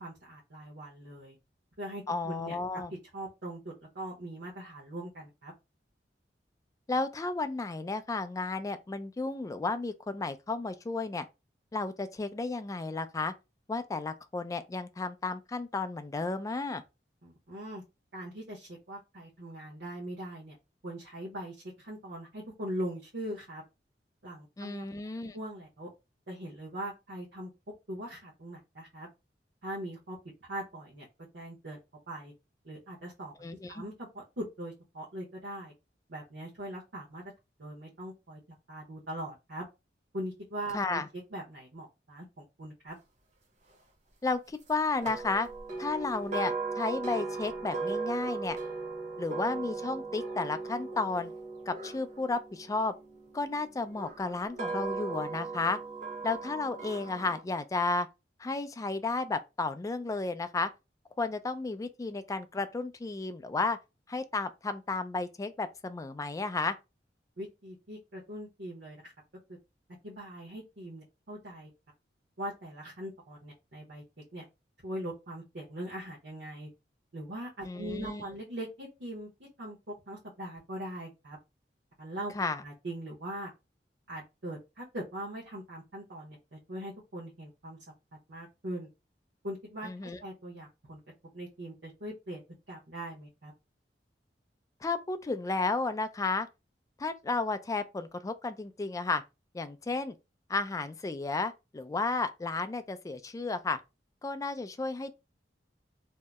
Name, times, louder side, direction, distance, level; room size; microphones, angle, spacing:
voice 1, 0.0-1.4 1.8-5.5 17.2-17.8 18.1-20.5 20.8-23.6 24.2-24.8 25.3-25.9 26.3-27.5 27.9-29.1 29.6-30.2 30.5-31.1 31.3-31.8 32.1-32.3 32.6-35.7 36.1-37.2 37.6-38.4 38.7-39.6 40.1-41.0 41.3-43.0 67.4-69.1 70.0-71.7 72.4-74.0 74.3-74.4 74.8-76.7 77.1-81.4 82.0-83.5 84.1-87.8 88.3-88.9 89.4-91.0 91.3-92.4 92.7-93.5, right 1 dB, 70° right, 0.9 m, -41 dB
voice 2, 2.1-2.9 6.9-11.3 11.7-13.3 13.7-16.8 24.6-25.4 33.4-33.8 40.7-41.1 44.2-45.5 45.8-48.6 49.2-51.3 51.7-52.9 53.3-55.8 56.2-58.1 58.4-60.7 61.2-63.8 64.1-66.8 77.6-78.3 82.3-82.6 89.8-90.2 94.8-96.5 97.0-99.2 99.5-100.2 100.5-103.8 104.2-105.1, left 3 dB, 20° left, 0.3 m, -33 dB
sound 1, 45.0-53.2 53.9-57.4, right 4 dB, 45° right, 0.7 m, -37 dB
2.7 x 2.0 x 3.4 m
head